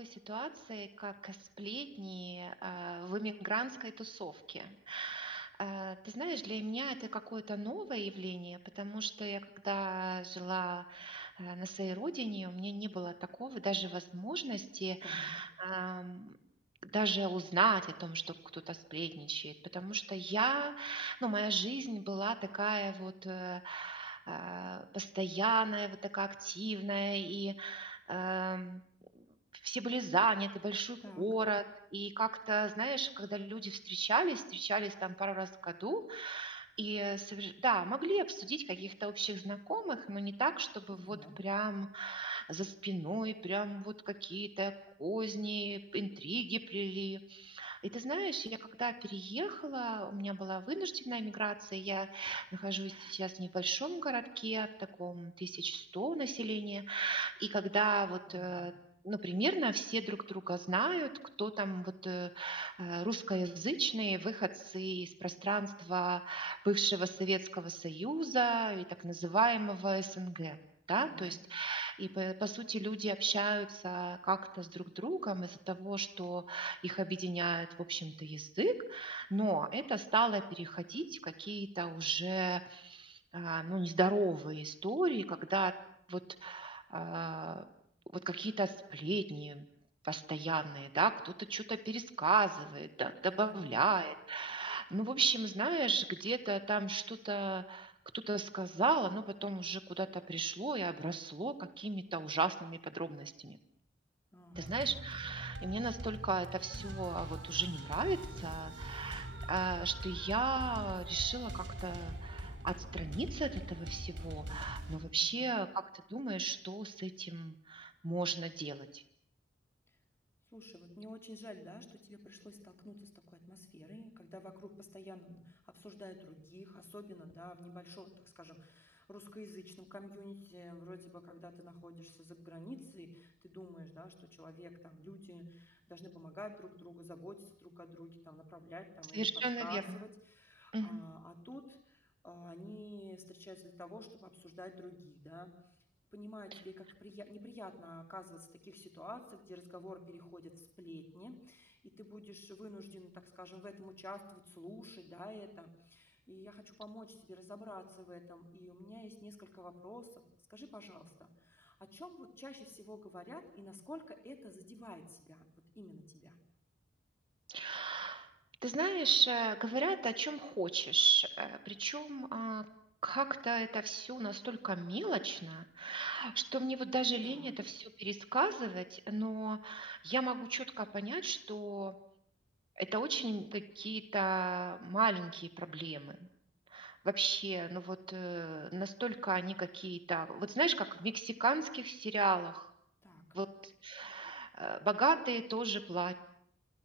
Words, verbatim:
Ситуации, как сплетни, а, в эмигрантской тусовке. А, ты знаешь, для меня это какое-то новое явление, потому что я когда жила, а, на своей родине, у меня не было такого даже возможности, Так, ам, даже узнать о том, что кто-то сплетничает, потому что я, ну, моя жизнь была такая вот, э, а, постоянная, вот такая активная, и, ам, все были заняты, большой так, город. И как-то, знаешь, когда люди встречались, встречались там пару раз в году, и, э, соверш да, могли обсудить каких-то общих знакомых, но не так, чтобы вот поняла. прям за спиной, прям вот какие-то козни, интриги плели. И ты знаешь, я когда переехала, у меня была вынужденная миграция, я нахожусь сейчас в небольшом городке, в таком тысяча сто населения, и когда вот, э, ну, примерно все друг друга знают, кто там вот э, э, русскоязычные выходцы из пространства бывшего Советского Союза и так называемого С Н Г. Да, то есть, Так, и по, по сути люди общаются как-то с друг другом из-за того, что их объединяет, в общем-то, язык, но это стало переходить в какие-то уже а, ну, нездоровые истории, когда вот, а, вот какие-то сплетни постоянные, да, кто-то что-то пересказывает, да, так, добавляет. Ну, в общем, знаешь, где-то там что-то кто-то сказал, оно потом уже куда-то пришло и обросло какими-то ужасными подробностями. Ты ага, знаешь, и мне настолько это все вот уже не нравится, а, что я решила как-то отстраниться от этого всего. Но вообще, как ты думаешь, что с этим можно делать? Слушай, вот мне очень жаль, да, что тебе пришлось столкнуться с такой атмосферой, когда вокруг постоянно обсуждают других, особенно, да, в небольшом, так скажем, русскоязычном комьюнити, вроде бы, когда ты находишься за границей, ты думаешь, да, что человек, там, люди должны помогать друг другу, заботиться друг о друге, там, направлять, там, или Совершенно верно. подсказывать. Мгм. А, а тут а, они встречаются для того, чтобы обсуждать других, да. Понимаю тебе, как прия- неприятно оказываться в таких ситуациях, где разговор переходит в сплетни, и ты будешь вынужден, так скажем, в этом участвовать, слушать, да, это. И я хочу помочь тебе разобраться в этом, и у меня есть несколько вопросов. Скажи, пожалуйста, о чем вот чаще всего говорят и насколько это задевает тебя, вот именно тебя? Ты знаешь, э, говорят о чем хочешь, э, причем а, как-то это все настолько мелочно, что мне вот даже лень это Так, все пересказывать, но я могу четко понять, что это очень какие-то маленькие проблемы. Вообще, ну вот э, настолько они какие-то, вот знаешь, как в мексиканских сериалах, так, вот э, богатые тоже платят,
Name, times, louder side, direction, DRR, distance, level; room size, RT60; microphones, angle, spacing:
voice 1, 0.0-13.1 13.4-16.3 16.9-18.2 18.5-28.8 29.2-29.3 29.6-31.6 31.9-44.7 45.0-54.7 55.0-58.7 59.0-61.1 61.4-70.6 70.9-85.7 86.1-87.6 88.1-89.7 90.0-97.9 98.3-103.6 104.6-115.8 116.1-119.0 139.1-140.0 140.7-141.0 146.5-146.6 167.5-168.3 168.6-172.7 173.0-181.9 182.8-186.3 186.7-192.7 193.3-196.1, right 3 dB, 30° right, 11 dB, 1.7 m, -35 dB
voice 2, 40.9-41.4 58.3-58.7 71.0-71.4 93.3-93.7 104.3-104.8 115.1-115.5 120.5-139.3 139.6-145.8 146.1-160.2 160.5-165.5 165.8-166.4 177.2-177.5 193.0-193.4, left 1 dB, 15° left, 4 dB, 3.8 m, -51 dB
sound 1, 104.5-115.0, right 1 dB, 85° right, 5.6 m, -43 dB
27.5 x 25.5 x 6.2 m, 0.66 s
head